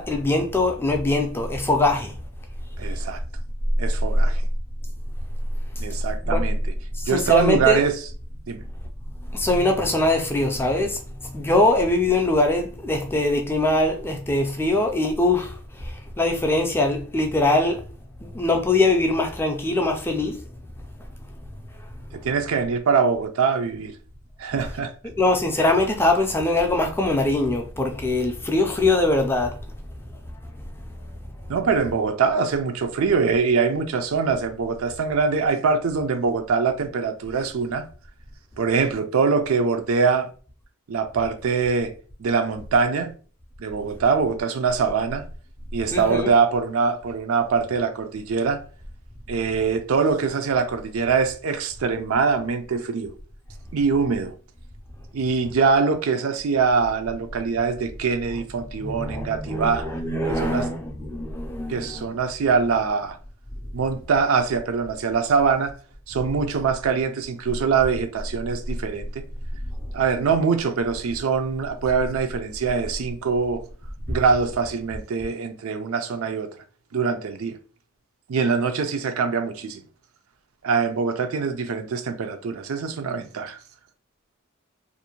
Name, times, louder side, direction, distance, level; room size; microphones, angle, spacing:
voice 1, 0.0-2.2 6.2-6.4 7.0-7.8 9.3-17.8 18.2-20.4 25.2-29.6 45.9-46.3 58.8-62.1, left 2 dB, 10° left, 0.3 m, -22 dB
voice 2, 2.8-3.2 3.8-4.4 5.8-6.6 7.0-8.0 8.5-8.6 22.1-23.9 24.4-24.9 31.5-37.8 38.6-40.3 40.9-41.9 42.2-43.1 43.6-45.2 45.7-48.6 49.3-53.1 53.7-54.3 55.1-59.9 60.3-60.7 61.7-63.2 63.7-65.7 66.1-69.2 69.9-73.7 74.1-76.5 76.9-77.6 78.3-79.8 80.6-83.6, right 5 dB, 75° right, 0.4 m, -23 dB
2.6 x 2.1 x 2.8 m
head